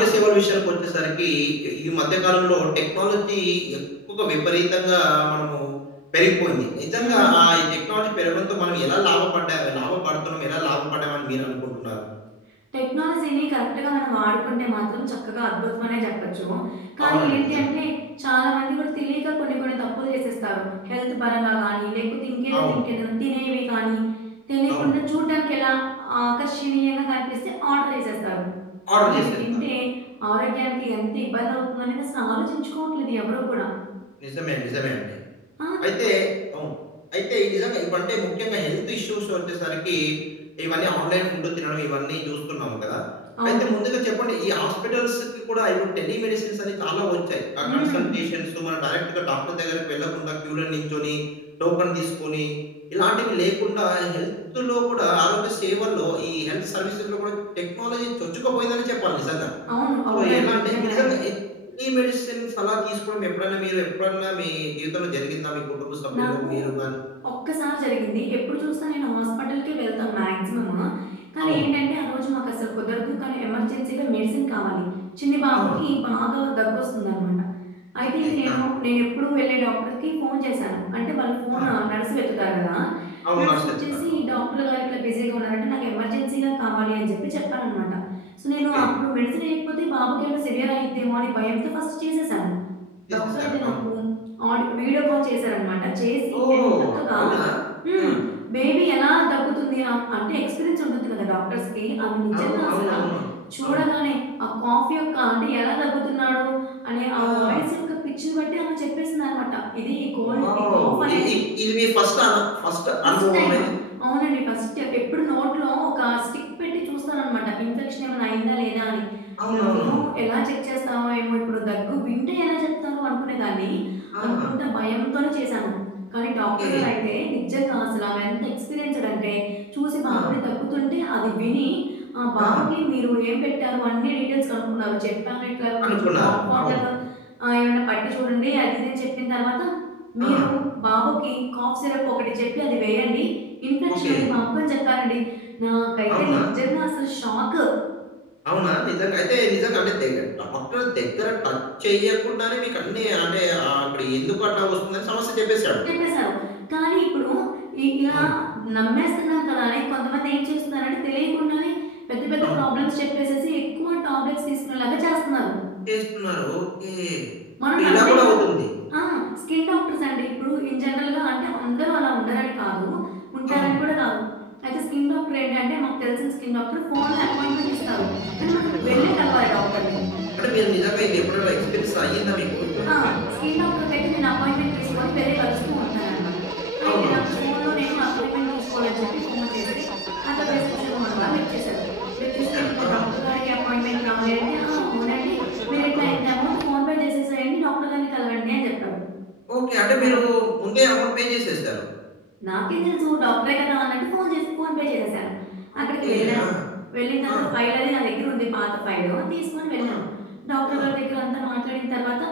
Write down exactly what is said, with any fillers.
సేవల విషయానికొచ్చేసరికి ఈ మధ్య కాలంలో టెక్నాలజీ ఎక్కువగా విపరీతంగా మనము పెరిగిపోయింది. నిజంగా ఆ ఈ టెక్నాలజీ పెరగడంతో మనం ఎలా లాభపడ్డా లాభపడుతున్నాం, ఎలా లాభపడ్డామని మీరనుకుంటున్నారు? టెక్నాలజీని కరెక్ట్‌గా మనం వాడుకుంటే మాత్రం చక్కగా అద్భుతమనే చెప్పొచ్చు. కానీ అవునండి. ఏంటి నిజం. అంటే చాలా మంది కూడా తెలియక కొన్ని కొన్ని తప్పులు చేసేస్తారు. హెల్త్ పరంగా గానీ, లేకపోతే ఇంకేదైనా అవును. ఇంకేదైనా తినేవి కానీ, అవును. తెలియకుండా చూడడానికి ఎలా ఆకర్షణీయంగా కనిపిస్తే ఆర్డర్ చేసేస్తారు. ఆర్డర్ అవి చేసేస్తారు. తింటే ఆరోగ్యానికి ఎంత ఇబ్బందవుతుందనేది అసలు ఆలోచించుకోవట్లేదు ఎవరు కూడా. నిజమే. నిజమే అండి. ఆ! అయితే అవును. అయితే ఈ నిజంగా ఇవంటే ముఖ్యంగా హెల్త్ ఇష్యూస్ వచ్చేసరికి ఇవన్నీ ఆన్‌లైన్ ఫుడ్ తినడం ఇవన్నీ చూస్తున్నాము కదా! అయితే అవును. ముందుగా చెప్పండి ఈ హాస్పిటల్స్‌కి కూడా ఇప్పుడు టెలిమెడిసిన్స్ అని చాలా వచ్చాయి. ఆ హ్మ్. కన్సల్టేషన్స్ మనం డైరెక్ట్‌గా డాక్టర్ దగ్గరికి వెళ్ళకుండా క్యూలో నించొని టోకెన్ తీసుకొని ఇలాంటివి లేకుండా హెల్త్‌లో కూడా ఆరోగ్య సేవల్లో ఈ హెల్త్ సర్వీసెస్‌లో కూడా టెక్నాలజీ చొచ్చుకుపోయిందనే చెప్పాలి నిజంగా. అవును. సో, ఎలా అవునండి. అంటే నిజంగానే. నిజంగా ఈ మెడిసిన్స్ అలా తీసుకోవడం ఎప్పుడైనా మీరు ఎప్పుడన్నా మీ జీవితంలో జరిగిందా? మీ కుటుంబ సభ్యులు నాకు మీరు గాని? ఒక్కసారి జరిగింది. ఎప్పుడు చూసినా నేను హాస్పిటల్‌కే వెళ్తాను మాక్సిమము. కానీ అవును. ఏంటంటే, ఆ రోజు మాకసలు కుదరదు. కానీ ఎమర్జెన్సీగా మెడిసిన్ కావాలి. చిన్ని అవును. బాబుకి బాగా దగ్గొస్తుందనమాట. అయితే ఓకే. ఇంక ఆ! నేను నేనెప్పుడు వెళ్ళే డాక్టర్‌కి ఫోను చేశాను. అంటే వాళ్ళు ఫోను ఆ! నర్స్ వెత్తుతారు గదా! అవును. నర్స్ నర్సెత్తుతారు. వచ్చేసి అవును. "డాక్టర్ గారు ఇట్లా బిజీగా ఉన్నారంటే, నాకు ఎమర్జెన్సీగా కావాలి" అని చెప్పి చెప్పాననమాట. సో, నేను ఓకే. అప్పుడు మెడిసిన్ ఎయకపోతే బాబుకేమైనా సివియర్ అయిద్దేమో అని భయంతో ఫస్ట్ చేసేసాను. డాక్టర్ చేసేసారు. అయితే అవును. నాకు ఆడి వీడియో కాల్ చేశారనమాట. చేసి ఓహ్! ఎంచక్కగా అవునా? ఆ! హ్మ్. బేబీ ఎలా దగ్గుతుంది ఆహ్, అంటే ఎక్స్‌పీరియన్స్ ఉంటుంది కదా డాక్టర్స్‌కి. ఆమె అవును. నిజంగా అసల అవునవునవును. అవును. చూడగానే ఆ కాఫ్ యొక్క అంటే ఎలా దగ్గుతున్నాడు అనే ఆ ఆ! వాయిస్ యొక్క పిచ్‌ని బట్టి ఆమె చెప్పేసిందనమాట. ఇది కోల్డ్ ఈ వావ్! కాఫ్ ఇది అనేది ఇది మీ ఫస్ట్ అను ఫస్ట్ ఫస్ట్ అనుభవమా టైమ్. ఇది? అవునండి. ఫస్ట్ ఎప్పుడు నోట్లో ఒక స్టిక్ పెట్టి చూస్తాననమాట. ఇన్ఫెక్షన్ ఏమైనా అయిందా లేదా అని. నేనేమో అవునవునవును. ఎలా చెక్ చేస్తామో ఏమో ఇప్పుడు దగ్గు వింటే ఎలా చెప్తారు అనుకునేదాన్ని. ఆ! అనుకుంటా భయంతోనే చేశాను. కానీ ఓకే. డాక్టర్ గారైతే నిజంగా అసలు ఆమె ఎంత ఎక్స్‌పీరియన్స్‌డ్ అంటే చూసి ఆ! బాబుని దగ్గుతుంటే అది విని ఆహ్, ఆ! బాబుకి మీరు ఏం పెట్టారు అన్ని డీటెయిల్స్ కనుక్కున్నారు. చెప్పాను ఇట్లా కొంచెం అనుకున్నారు. హాట్ అవును. వాటర్ ఆహ్, ఏమైనా పట్టి చూడండి అది ఇది అని చెప్పిన తర్వాత ఆ! మీరు బాబుకి కాఫ్ సిరప్ ఒకటి చెప్పి అది వేయండి. Infection okay. ఉంది బాబుకి అని చెప్పారండి. నాకైతే అవునా? నిజంగా అసలు షాక్. అవునా? నిజంగా అయితే నిజంగా అంటే దె డాక్టర్ దగ్గర టచ్ చెయ్యకుండానే మీకన్నీ అంటే ఆహ్, ఇప్పుడు ఎందుకు అట్లా వస్తుందని సమస్య చెప్పేసాడు. చెప్పేసారు. కానీ ఇప్పుడు ఇ ఇలా అవును. నమ్మేస్తున్నాం కదా అని కొంతమంది ఏం చేస్తున్నారంటే తెలియకుండానే పెద్ద పెద్ద అవును. ప్రాబ్లమ్స్ చెప్పేసేసి ఎక్కువ టాబ్లెట్స్ తీసుకునేలాగా చేస్తున్నారు. చేస్తున్నారు. ఓకే. మనం సో, ఇలా కూడా నమ్మేలా అవుతుంది. ఆ! స్కిన్ డాక్టర్స్ అండి. ఇప్పుడు ఇన్ జనరల్‌గా అంటే అందరూ అలా ఉండరని కాదు. ఉంటారని అవును. కూడా కాదు. అయితే స్కిన్ డాక్టర్ ఏంటంటే మాకు తెలిసిన స్కిన్ డాక్టర్ ఫోన్‌లో అపాయింట్‌మెంట్ ఇస్తారు. కానీ మనం వెళ్ళే ఆ! కలవాలి డాక్టర్‌ని. అంటే మీరు నిజంగా ఇది ఎప్పుడైనా ఎక్స్‌పీరియన్స్ అయ్యిందా మీకు ఆ! ఇటువంటిది? స్కిన్ డాక్టర్‌కైతే నేను అపాయింట్‌మెంట్ తీసుకొని వెళ్లి కలుస్తూ ఉంటాననమాట. అయితే అవునవును. నాకు ఫోన్‌లో నేను అపాయింట్‌మెంట్ తీసుకోవాలని చెప్పి ఫోన్ చేస్తే అట్లా ప్రిస్క్రిప్షన్ ఇవ్వమనగా లిఫ్ట్ చేశారు. లిఫ్ట్ చేసి చేశారు. "మీకు ఆ! డాక్టర్ గారికి అపాయింట్‌మెంట్ కావాలి" అంటే, "ఆ! అవునండి. మీరిట్లా ఆ! ఇంత అమౌంట్ ఫోన్‌పే చేసేసేయండి. డాక్టర్ గారిని కలవండి" అని చెప్పారు. ఓకే. అంటే మీరు అలా ముందే అమౌంట్ పే చేసేసారు. నాకేం తెలుసు డాక్టరే కదా అన్నట్టు ఫోన్ చేసి ఫోన్ పే చేసేసాను. అక్కడికి ఓకే. ఆ! వెళ్ళాను. వెళ్ళిన ఆ! తర్వాత ఫైల్ అది నా దగ్గర ఉంది పాత ఫైలు. తీసుకొని ఆ! వెళ్ళాను. డాక్టర్ ఆ! గారి దగ్గర అంతా మాట్లాడిన తర్వాత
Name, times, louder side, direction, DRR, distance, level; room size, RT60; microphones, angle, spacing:
voice 1, 0.0-3.8 4.1-5.8 6.1-12.0 17.0-17.7 22.5-22.8 24.7-24.9 28.9-29.3 34.2-35.2 35.8-36.7 37.1-40.2 40.6-43.0 43.4-51.2 51.6-52.5 52.9-59.5 60.1-61.3 61.8-67.0 71.4-71.6 75.5-75.8 78.2-78.6 81.5-81.7 83.2-83.6 84.1-84.2 88.7-88.9 93.6-93.8 96.3-97.6 97.9-98.2 102.3-103.3 103.6-103.8 107.1-107.6 110.2-113.7 119.4-120.1 124.1-124.5 126.6-126.9 130.0-130.3 132.4-132.6 135.8-136.8 140.2-140.5 144.0-144.2 146.1-146.5 148.4-155.8 158.1-158.3 162.4-162.6 165.9-167.3 167.8-168.7 173.5-173.7 178.8-179.1 180.4-182.9 186.8-187.2 190.5-190.6 192.5-193.1 195.9-196.1 199.5-201.8 205.7-206.6 207.3-207.5 209.8-210.0 210.7-210.9, left 1 dB, 40° left, -2 dB, 4.2 m, -23 dB
voice 2, 7.0-7.4 12.7-24.0 24.5-28.5 28.9-29.9 30.2-33.7 35.6-35.8 43.4-43.7 47.6-48.1 59.7-61.1 66.1-66.6 67.2-74.9 75.2-77.4 77.9-88.0 88.4-92.5 93.1-94.0 94.4-97.4 97.8-98.2 98.5-103.0 103.5-111.4 113.0-113.7 114.0-125.8 126.1-136.9 137.4-139.8 140.1-143.3 143.6-147.7 155.8-165.6 167.6-168.5 168.9-174.2 174.6-180.0 182.8-186.4 186.8-191.8 192.2-199.0 200.0-200.2 202.4-206.5 206.9-210.0 210.4-212.3, right 2 dB, 80° right, -6 dB, 2.9 m, -24 dB
Human voice, 176.9-196.8, right 1 dB, 15° right, 0.8 m, -30 dB
9.3 x 9.3 x 7.9 m, 1.1 s
head